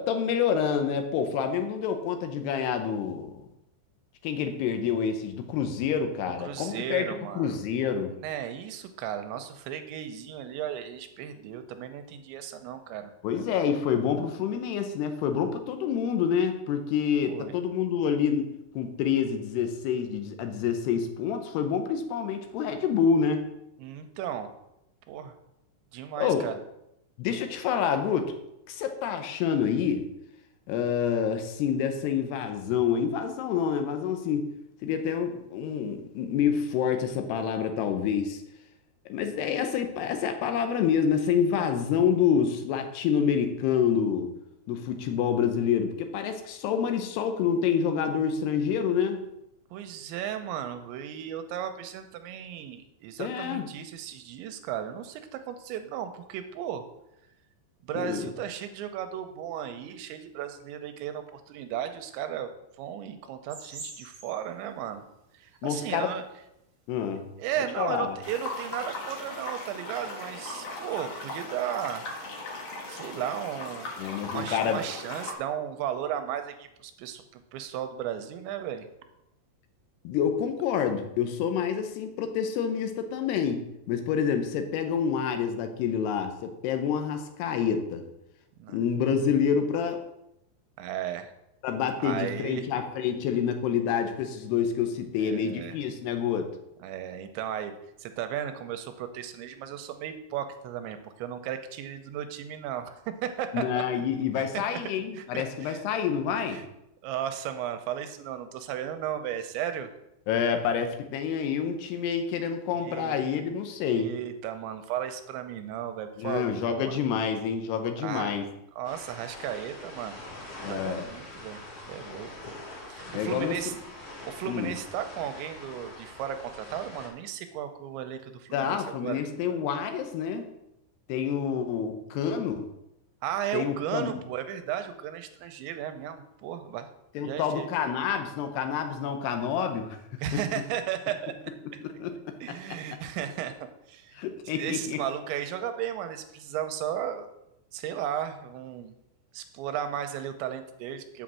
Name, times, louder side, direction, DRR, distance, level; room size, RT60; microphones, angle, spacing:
voice 1, 0.0-3.4 4.2-8.1 13.2-23.5 26.2-26.6 27.2-28.3 28.7-30.1 30.7-34.5 34.8-38.4 39.1-44.3 44.7-49.3 53.2-53.7 58.0-58.3 65.6-66.1 66.9-67.3 67.8-68.2 74.0-74.8 80.0-88.0 88.7-90.0 91.6-96.5 103.5-106.6 110.3-114.1 116.2-118.5 120.6-121.1 123.1-123.6 124.5-124.8 128.5-130.5 131.1-132.7 133.5-134.1 137.1-140.0 141.8-142.6 144.1-145.0, left 7 dB, 75° left, 6 dB, 2.7 m, -28 dB
voice 2, 6.4-7.5 8.2-13.1 17.3-17.5 23.8-24.5 25.1-25.4 25.9-26.6 49.7-56.8 57.8-65.0 65.4-66.2 67.4-72.1 72.9-73.9 74.2-78.9 88.6-88.8 90.8-91.3 92.0-92.7 95.2-95.8 96.8-97.7 98.0-103.8 104.4-104.5 104.7-104.8 105.1-105.8 106.5-106.7 107.0-109.9 112.8-113.2 113.9-117.0 118.0-118.4 118.8-120.2 120.6-121.6 121.9-122.3 122.9-123.7 124.2-129.2 133.2-136.9 137.2-137.7 140.2-141.8 142.4-144.2 144.4-147.3 147.7-148.9 149.3-151.2, right 10 dB, 85° right, 8 dB, 2.9 m, -35 dB
sound 1, 63.5-68.8 69.2-73.4, right 3 dB, 45° right, 2.6 m, -49 dB
sound 2, 68.2-75.3, left 2 dB, 60° left, 1.7 m, -38 dB
sound 3, 118.8-127.1, left 2 dB, 40° left, 3.1 m, -44 dB
8.3 x 5.2 x 7.4 m, 0.84 s
omnidirectional pair, 5.3 m